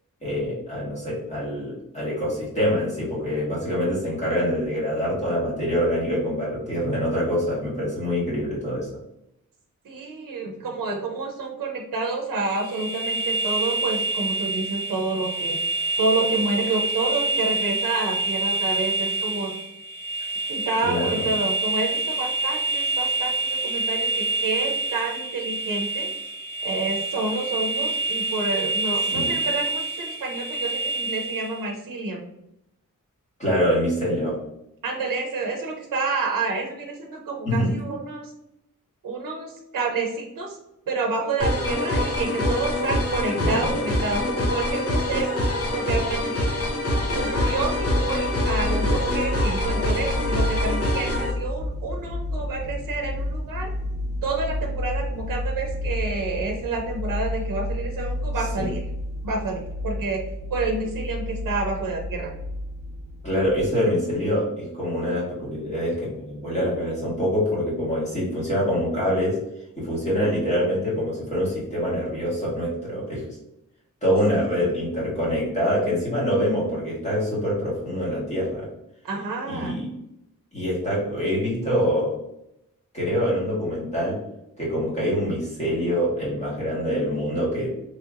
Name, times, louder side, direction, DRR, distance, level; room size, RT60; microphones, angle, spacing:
voice 1, 0.2-8.9 20.8-21.3 29.0-29.3 33.4-34.4 37.4-37.7 43.3-43.7 58.3-58.7 63.2-69.4 69.8-73.3 74.0-78.7 79.5-79.9 80.5-82.2 82.9-84.2 84.6-87.8, equal, 20° left, -7 dB, 1.4 m, -25 dB
voice 2, 9.8-15.6 16.0-19.5 20.5-26.1 26.6-32.2 34.8-38.3 39.0-40.6 40.9-45.3 45.7-46.5 47.1-53.7 54.2-58.8 59.2-60.2 60.5-62.3 79.0-79.8, right 3 dB, 80° right, 1 dB, 0.6 m, -29 dB
sound 1, 12.4-31.6, right 2 dB, 75° left, 1.4 m, -27 dB
sound 2, 41.4-51.3, left 1 dB, 45° left, 0.6 m, -25 dB
sound 3, 46.9-63.7, left 1 dB, 20° right, 0.5 m, -30 dB
3.2 x 2.8 x 2.4 m, 0.83 s
wide cardioid pair, 145°, 33 cm